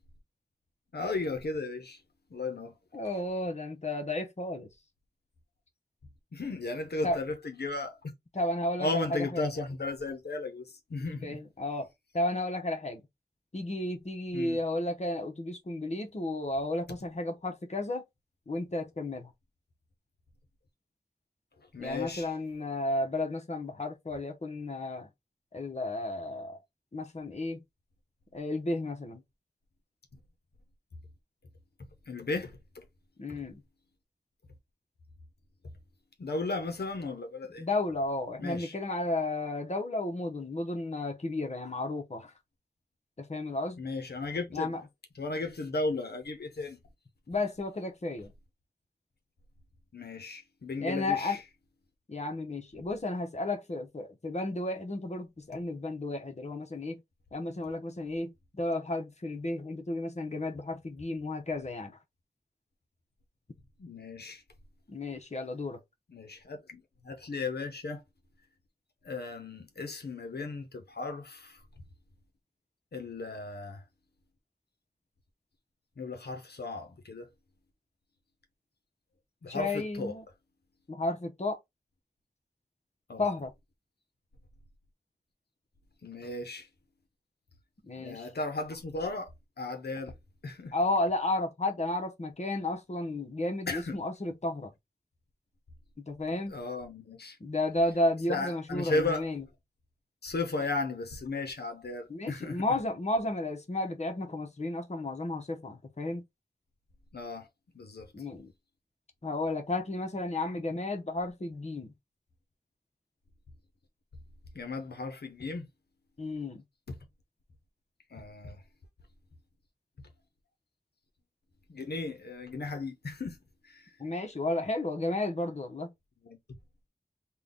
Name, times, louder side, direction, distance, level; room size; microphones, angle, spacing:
voice 1, 0.9-2.0 2.3-2.7 6.3-8.1 8.8-11.4 14.3-14.6 21.7-22.3 32.1-32.6 33.3-33.4 36.2-37.7 38.4-38.7 43.8-44.7 45.2-46.8 49.9-51.4 63.8-64.4 66.1-68.0 69.0-71.6 72.9-73.8 76.0-77.3 79.4-80.1 83.1-83.2 86.0-86.7 88.0-89.3 89.6-90.1 90.4-90.7 93.7-94.0 96.5-97.4 98.3-99.3 100.2-102.6 107.1-107.5 107.7-108.1 114.5-115.7 116.9-117.0 118.1-118.6 121.7-123.4 123.7-123.9 126.2-126.4, left 3 dB, 80° left, 0.7 m, -35 dB
voice 2, 2.9-4.7 7.0-7.2 8.3-9.5 11.2-11.9 12.1-13.0 13.5-18.0 18.5-19.3 21.8-25.1 25.5-26.6 26.9-27.6 28.3-29.2 33.2-33.6 37.6-42.3 43.2-43.8 44.5-44.8 47.3-48.3 50.8-51.4 52.1-57.0 57.3-61.9 64.9-65.8 79.5-80.2 80.9-81.6 83.2-83.5 87.8-88.3 90.7-94.7 96.0-96.6 97.4-99.4 102.1-106.2 108.1-108.5 109.2-111.9 116.2-116.6 124.0-125.9, left 2 dB, 45° left, 0.8 m, -33 dB
3.9 x 2.3 x 3.5 m
wide cardioid pair, 65°, 16 cm